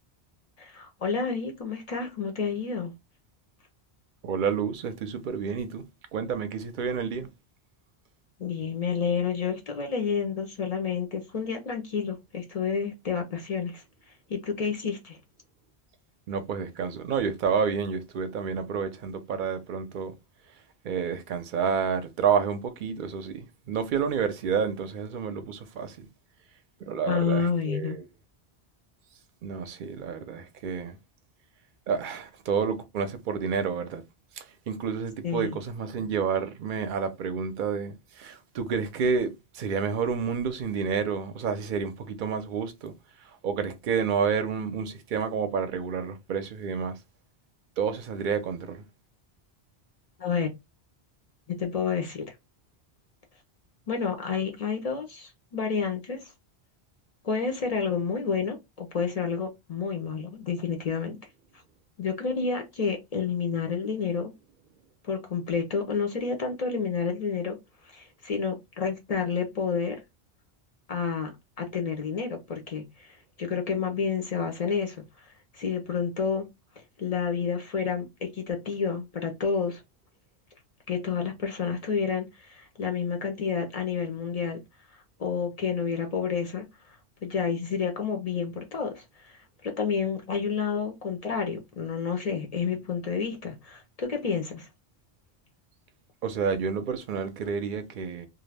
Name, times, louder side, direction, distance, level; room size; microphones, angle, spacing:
voice 1, 0.6-2.9 8.4-13.8 14.3-15.2 27.1-28.0 35.2-35.6 50.2-50.5 51.5-52.2 53.9-56.3 57.2-61.2 62.0-64.3 65.0-67.6 67.9-70.0 70.9-71.3 71.6-76.5 77.0-79.8 80.9-84.6 85.2-86.7 87.2-89.0 89.3-94.7, left 6 dB, 50° left, 0.5 m, -30 dB
voice 2, 4.2-5.8 6.1-7.3 16.3-20.1 20.8-26.1 26.8-28.1 29.4-31.0 31.9-34.0 34.4-42.9 43.4-46.9 47.8-48.8 96.2-98.3, right 6 dB, 60° right, 0.6 m, -29 dB
2.3 x 2.0 x 3.2 m
omnidirectional pair, 1.1 m